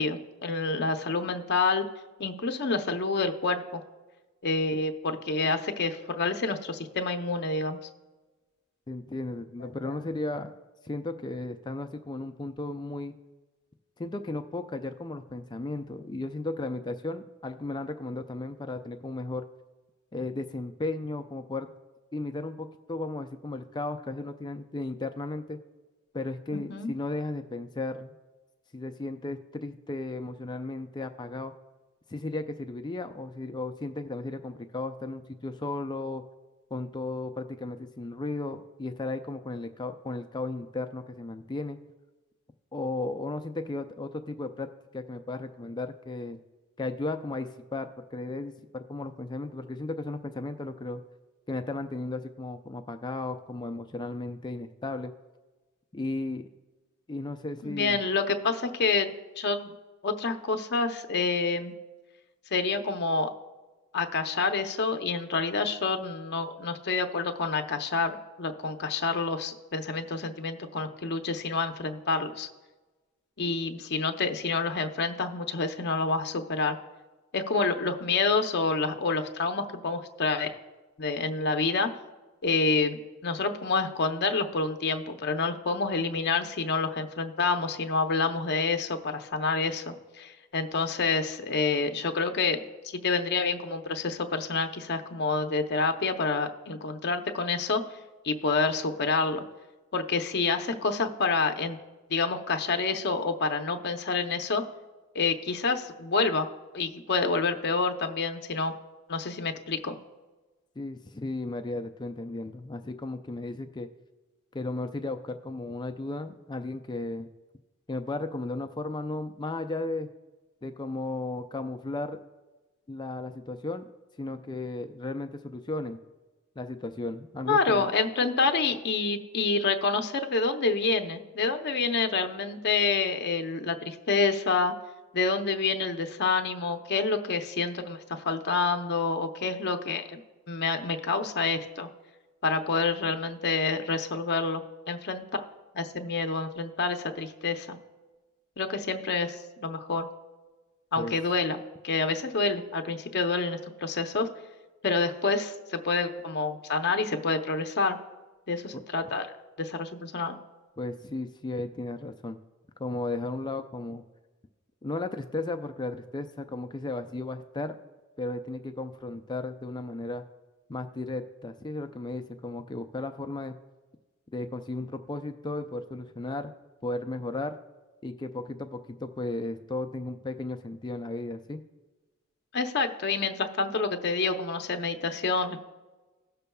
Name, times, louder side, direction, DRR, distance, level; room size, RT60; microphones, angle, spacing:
voice 1, 0.0-1.8 2.2-3.8 4.4-7.8 9.6-9.9 26.5-26.9 57.6-59.7 60.0-61.7 62.5-63.3 63.9-72.5 73.4-76.8 77.3-80.6 81.0-81.9 82.4-92.6 92.9-97.8 98.2-99.4 99.9-101.8 102.1-104.6 105.1-106.5 106.7-108.7 109.1-110.0 127.5-134.7 135.1-140.2 140.5-141.9 142.4-145.4 145.7-147.8 148.6-150.1 150.9-154.3 154.8-158.0 158.5-159.3 159.6-160.4 182.5-185.6, left 4 dB, 55° left, 6 dB, 0.7 m, -28 dB
voice 2, 8.9-10.5 10.8-13.2 14.0-19.4 20.1-21.7 22.1-25.6 26.1-28.1 28.7-31.5 32.1-36.2 36.7-41.8 42.7-46.4 46.8-51.0 51.5-55.1 55.9-56.5 57.1-58.0 110.8-113.9 114.5-117.3 117.9-120.1 120.6-122.2 122.9-123.8 124.2-126.0 126.6-127.9 151.0-151.1 158.7-158.8 160.8-162.4 162.8-164.0 164.8-167.8 168.2-170.2 170.7-173.5 174.3-176.5 176.8-177.6 178.0-181.6, left 2 dB, 20° left, 8 dB, 0.4 m, -35 dB
17.5 x 6.7 x 2.3 m, 1.2 s
head